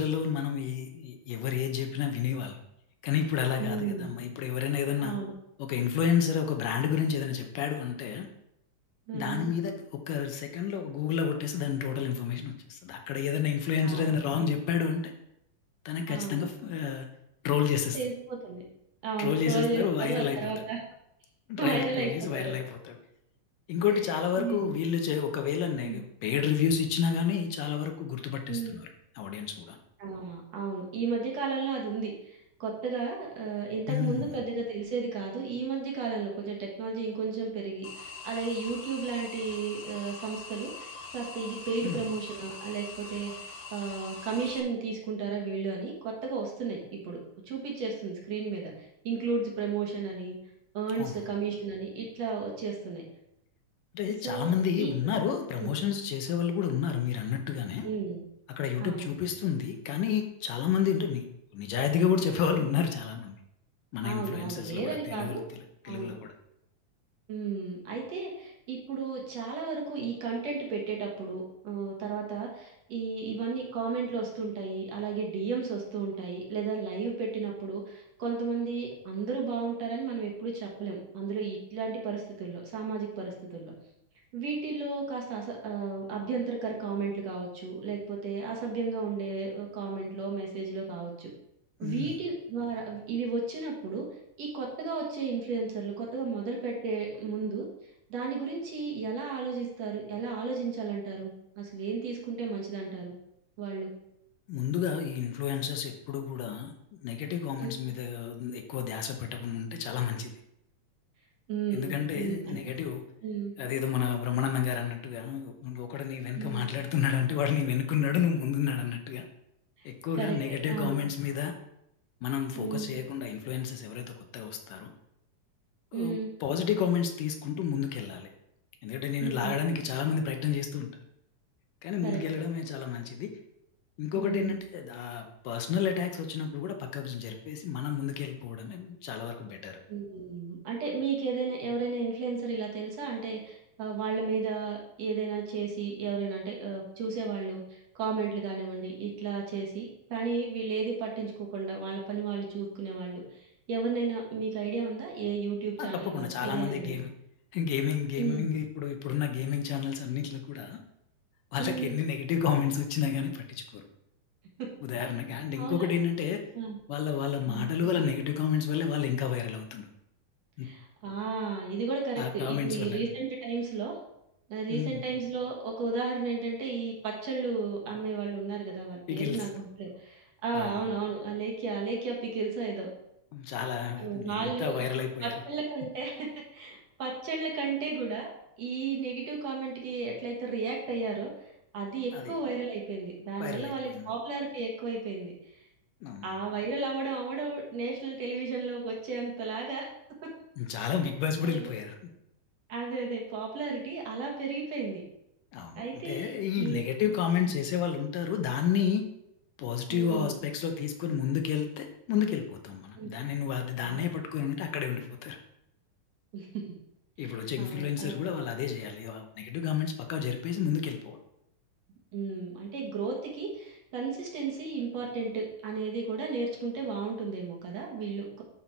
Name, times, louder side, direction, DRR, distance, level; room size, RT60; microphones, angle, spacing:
voice 1, 0.0-2.6 3.0-5.1 5.6-8.3 9.1-15.1 15.9-17.1 17.4-18.0 19.2-20.6 21.5-23.0 23.7-28.9 29.2-29.8 33.9-34.4 41.8-42.0 51.0-51.1 53.9-57.9 58.6-61.3 61.5-63.4 63.9-66.3 91.8-92.1 104.5-106.7 107.0-110.3 111.7-113.0 113.6-119.2 119.9-121.5 122.2-124.9 125.9-128.3 128.8-130.9 131.8-133.3 134.0-139.8 155.8-157.1 157.5-160.8 161.5-163.8 164.8-166.4 166.9-169.9 170.6-170.7 172.2-173.1 174.7-175.0 179.1-179.4 180.5-180.9 183.3-185.3 192.1-192.4 193.4-194.0 196.0-196.4 200.6-201.9 205.5-209.0 209.6-215.4 217.2-221.2, left 8 dB, 85° left, 5 dB, 2.5 m, -30 dB
voice 2, 3.6-4.1 5.0-5.3 9.1-9.5 13.8-14.1 16.1-16.5 17.9-18.6 19.0-20.8 21.6-22.5 24.4-24.8 25.8-26.0 28.5-28.8 30.0-47.2 47.5-50.4 50.7-53.0 54.2-54.9 55.6-55.7 57.8-58.2 58.8-59.1 64.0-65.4 65.9-66.1 67.3-83.7 84.3-91.3 91.8-94.1 94.4-97.6 98.1-101.3 101.6-103.1 103.6-103.9 107.6-107.7 111.5-112.7 113.2-113.5 116.4-116.7 120.1-120.4 120.7-121.0 122.6-122.9 125.9-126.3 129.2-129.6 132.0-132.2 134.2-134.5 139.9-147.6 148.0-157.0 158.2-158.5 161.6-162.0 164.6-164.7 165.6-165.9 166.5-166.8 167.5-167.7 170.6-174.0 174.5-182.9 184.0-184.9 185.2-188.3 188.6-191.3 191.7-195.3 196.2-199.9 201.4-201.7 202.7-205.0 205.8-206.8 209.9-210.4 213.0-213.1 213.8-214.1 216.3-216.7 217.2-218.1 222.1-228.4, right 4 dB, 55° right, -1 dB, 2.7 m, -33 dB
sound 1, 37.8-44.6, left 4 dB, 70° left, 1.4 m, -43 dB
11.0 x 4.3 x 4.5 m, 0.79 s
omnidirectional pair, 3.7 m